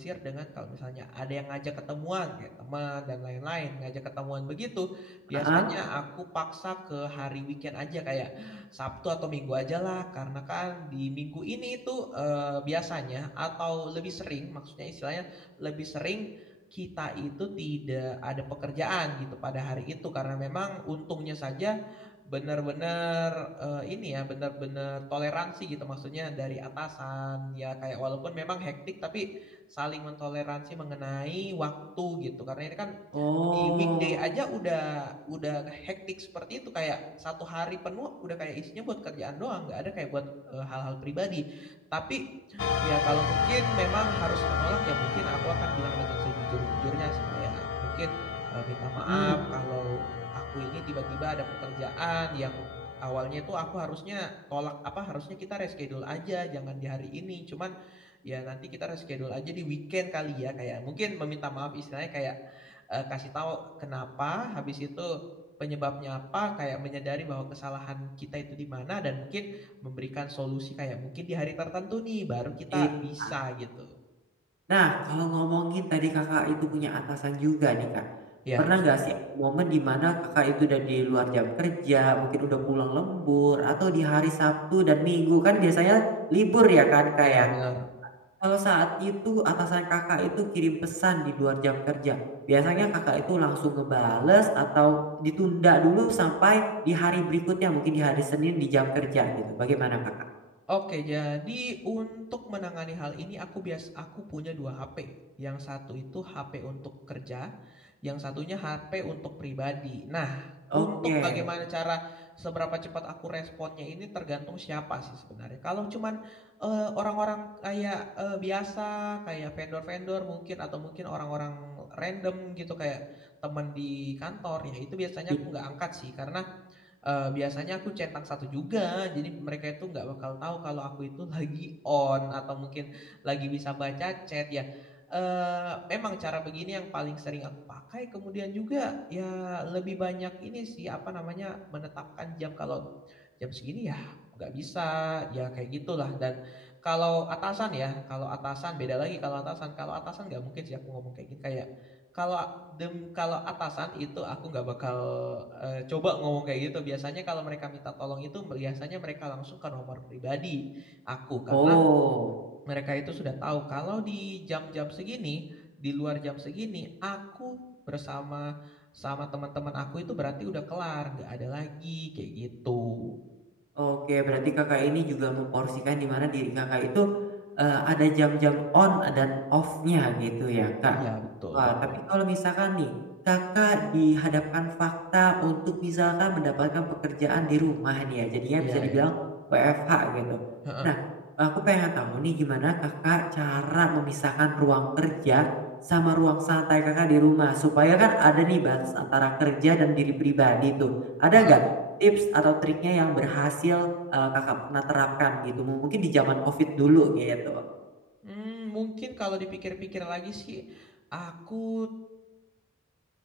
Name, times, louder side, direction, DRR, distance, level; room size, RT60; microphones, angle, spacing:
voice 1, 0.0-16.3 16.7-28.7 29.0-31.7 32.0-42.2 42.5-52.7 53.0-65.2 65.6-73.9 78.4-78.7 87.2-87.9 100.7-105.1 105.4-106.8 107.1-126.5 126.7-141.9 142.2-142.8 143.1-151.6 152.1-161.8 162.7-167.6 167.9-173.2 180.9-182.0 188.6-189.1 190.6-190.9 201.3-201.6 208.2-211.9, equal, 5° right, 3 dB, 1.1 m, -35 dB
voice 2, 33.1-34.1 49.0-49.4 72.7-72.9 73.2-73.3 74.7-78.0 78.6-79.0 79.3-86.0 86.3-87.5 88.4-92.2 92.5-100.0 110.7-111.4 161.5-162.3 173.8-177.1 177.6-181.0 181.5-181.7 182.1-182.9 183.3-189.1 189.5-190.4 190.8-191.0 191.4-195.5 195.9-200.9 201.2-201.6 202.0-207.6, right 3 dB, 55° right, 4 dB, 1.5 m, -24 dB
sound 1, 42.6-53.8, left 6 dB, 60° left, 0.5 m, -32 dB
18.0 x 12.5 x 2.3 m, 1.2 s
head